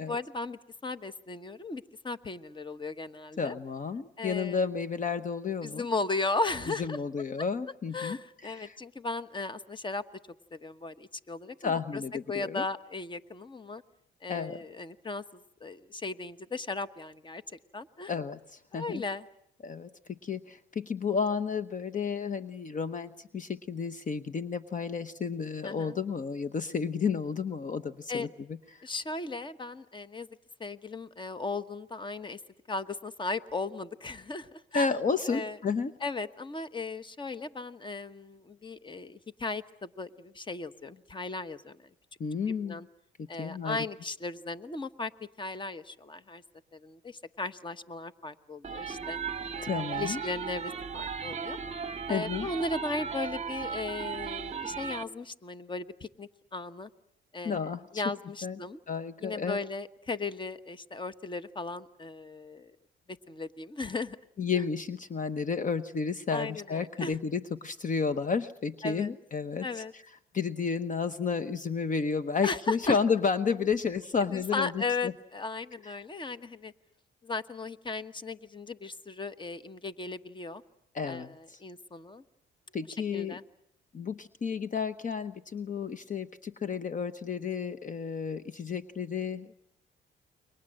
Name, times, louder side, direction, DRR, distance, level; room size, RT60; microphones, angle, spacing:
voice 1, 0.0-3.5 4.2-4.7 5.6-7.0 7.9-10.0 10.5-12.0 12.3-13.8 14.2-17.4 17.7-18.1 18.7-19.2 25.6-26.0 28.1-28.3 28.8-30.3 30.6-32.4 32.7-35.0 35.3-35.6 36.0-41.9 42.6-42.9 43.3-45.1 45.4-46.4 46.7-49.2 49.6-51.6 52.1-56.9 57.3-57.7 57.9-58.8 59.2-62.7 63.3-64.2 64.5-64.7 66.3-67.2 68.8-69.1 69.6-69.9 72.4-73.0 74.2-76.7 77.2-80.6 81.0-82.2 83.1-83.4, left 3 dB, 25° left, 13 dB, 1.3 m, -36 dB
voice 2, 3.4-5.9 6.8-8.2 8.6-8.8 11.6-12.6 14.3-14.6 18.1-19.0 19.6-28.3 28.7-28.9 34.7-35.9 42.2-42.8 43.2-43.8 49.6-50.2 52.1-52.5 57.4-58.0 58.4-58.6 58.9-59.6 64.4-69.8 70.3-75.1 75.8-75.9 80.9-81.6 82.7-83.4 83.9-89.6, left 5 dB, 40° left, 12 dB, 1.0 m, -32 dB
sound 1, 48.6-55.0, right 6 dB, 35° right, 1.0 m, -36 dB
29.5 x 23.5 x 7.7 m, 0.72 s
cardioid pair, 90°, 20 cm